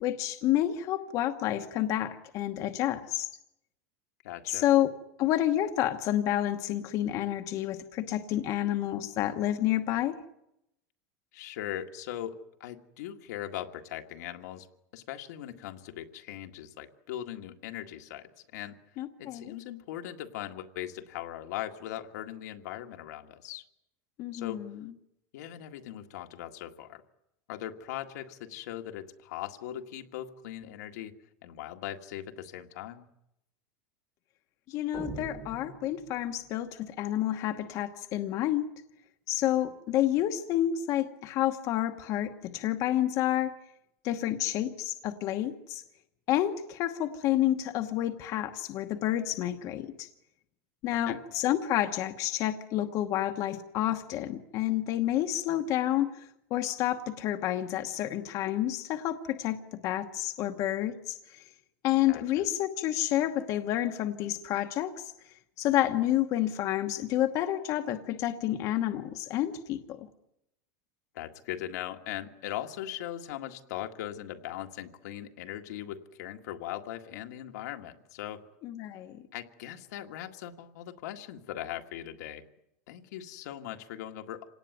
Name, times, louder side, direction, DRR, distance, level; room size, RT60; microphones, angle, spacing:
voice 1, 0.0-3.3 4.5-4.9 5.2-10.1 19.0-19.5 24.2-24.8 34.7-38.7 39.3-43.5 44.0-45.8 46.3-50.1 50.8-61.4 61.8-70.1 78.6-79.2, left 13 dB, 35° left, 6 dB, 1.1 m, -29 dB
voice 2, 4.2-4.6 11.3-14.7 14.9-18.8 19.2-23.6 24.3-24.7 25.3-27.0 27.5-31.1 31.4-33.1 50.9-51.2 62.1-62.5 71.2-78.4 79.3-82.4 82.9-84.5, left 12 dB, 75° left, 4 dB, 1.8 m, -40 dB
sound 1, 34.9-36.5, right 4 dB, 15° right, 1.5 m, -43 dB
26.5 x 18.0 x 9.3 m, 0.85 s
supercardioid pair, 165°, 9 cm